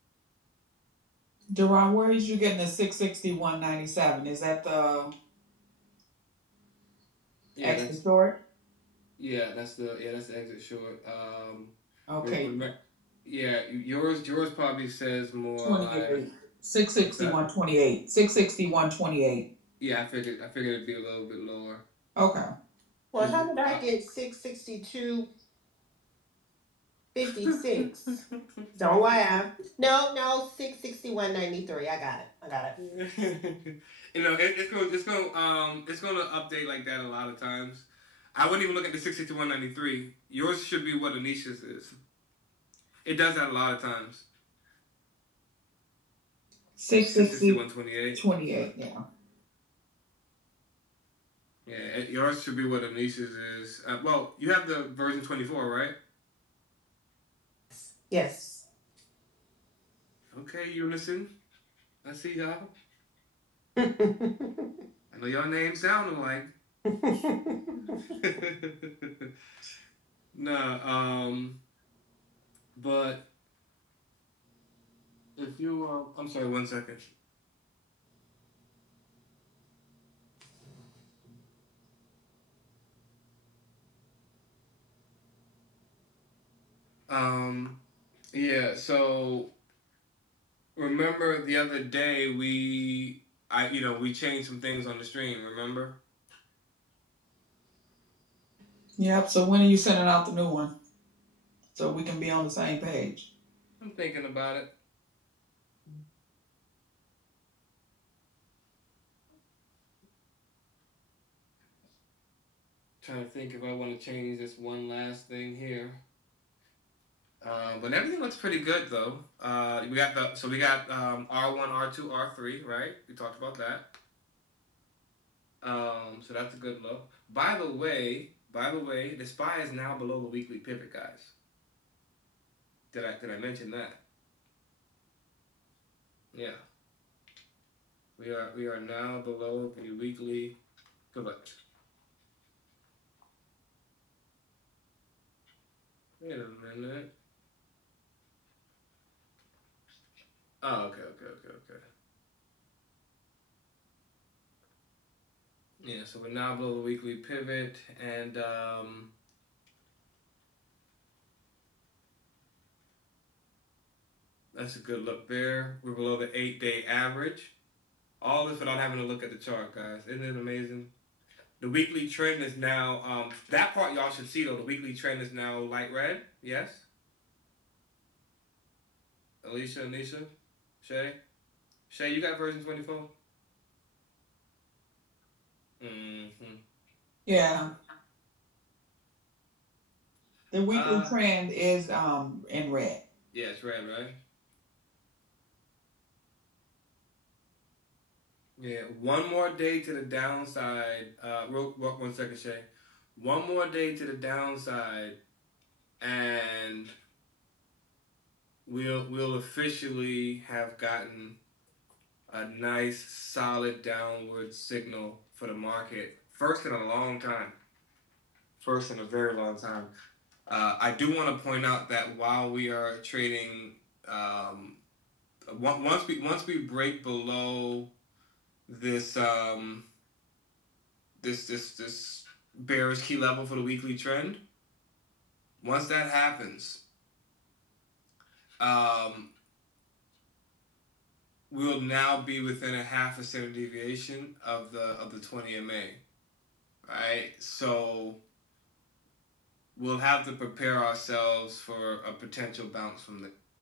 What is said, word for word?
Deron, where is you getting the six sixty-one ninety-seven? Is that the yeah, exit short? Yeah, that's the yeah, that's the exit short. Um, okay. Yeah, yours yours probably says more like six sixty-one twenty-eight. six sixty-one twenty-eight. Yeah, I figured I figured it'd be a little bit lower. Okay. Well, how did I get six sixty-two fifty-six? Don't laugh. No, no, six sixty-one ninety-three. I got it. I got it. You know, it, it's gonna it's gonna um it's gonna update like that a lot of times. I wouldn't even look at the six sixty-one ninety-three. Yours should be what Anisha's is. It does that a lot of times. six sixty-one twenty-eight. twenty-eight, yeah. Yeah, yours should be what Anisha's is. Uh, well, you have the version twenty-four, right? Yes. Okay, Unison. I see y'all. I know y'all names sound alike. Nah, um, but if you, uh, I'm sorry, one second. Um, yeah, so remember the other day we, I, you know, we changed some things on the stream, remember? Yep, so when are you sending out the new one? So we can be on the same page. I'm thinking about it. Trying to think if I want to change this one last thing here. Uh, but everything looks pretty good though. Uh, we got the so we got um, R one, R two, R three, right? We talked about that. Um, so that's a good look. By the way, by the way, the S P Y is now below the weekly pivot, guys. Did I did I mention that? Yeah. We are we are now below the weekly pivot. Wait a minute. Oh, okay, okay, okay, okay. Yeah, so we're now below the weekly pivot, and um, that's a good look there. We're below the eight-day average. All this without having to look at the chart, guys. Isn't it amazing? The weekly trend is now, um, that part y'all should see though, the weekly trend is now light red, yes? Alicia, Anisha, Shay? Shay, you got version twenty-four? Mm-hmm. Yeah. The weekly uh, trend is um in red. Yeah, it's red, right? Yeah, one more day to the downside. Uh, real, real, one second, Shay. One more day to the downside, and we'll we'll officially have gotten a nice, solid downward signal for the market. First in a long time. First in a very long time. Uh, I do want to point out that while we are trading, um, once we once we break below this um this this this bearish key level for the weekly trend, once that happens, um we'll now be within a half a standard deviation of the of the twenty M A, right? So we'll have to prepare ourselves for a potential bounce from the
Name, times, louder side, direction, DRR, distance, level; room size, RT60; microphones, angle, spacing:
voice 1, 1.5-5.1 7.6-8.3 12.1-12.5 15.6-16.2 16.6-19.4 22.2-22.5 46.8-47.6 48.2-49.0 99.0-100.7 101.8-103.1 187.3-187.7 190.5-192.9, right 1 dB, 45° right, -2 dB, 0.9 m, -26 dB
voice 2, 7.6-7.9 9.2-11.7 12.2-12.7 13.3-16.2 17.2-17.4 19.8-21.8 23.2-23.8 27.2-28.7 32.8-37.8 38.3-41.9 43.1-44.2 47.1-48.2 51.7-55.9 60.3-61.3 62.0-62.7 65.1-66.5 67.7-68.0 68.2-69.7 70.3-71.5 72.8-73.2 75.4-77.0 87.1-87.7 88.3-89.5 90.8-93.1 93.5-95.9 103.8-104.7 105.9-106.0 113.0-116.0 117.4-123.8 125.6-127.0 127.3-128.2 128.5-131.2 132.9-133.9 136.3-136.6 138.2-140.5 141.1-141.4 146.2-147.1 150.6-151.8 155.8-159.1 164.5-167.5 168.2-170.8 171.6-176.7 179.4-180.3 180.8-181.1 181.9-183.1 185.8-186.6 190.7-191.1 193.3-194.1 198.6-202.6 203.2-205.1 206.0-206.9 208.7-211.3 212.3-216.1 216.4-217.5 218.6-220.1 220.5-223.7 224.1-224.7 225.5-227.9 228.7-229.8 231.2-232.2 232.5-234.4 235.6-236.8 238.6-239.2 241.5-246.0 246.9-248.1 249.8-253.3, left 3 dB, 75° left, 3 dB, 0.6 m, -32 dB
voice 3, 23.1-25.3 27.2-27.8 28.8-29.5 29.8-32.7 58.1-58.5 63.8-64.7 66.8-68.2 69.6-69.7, equal, ahead, -4 dB, 0.7 m, -29 dB
2.6 x 2.1 x 2.8 m, 0.34 s
head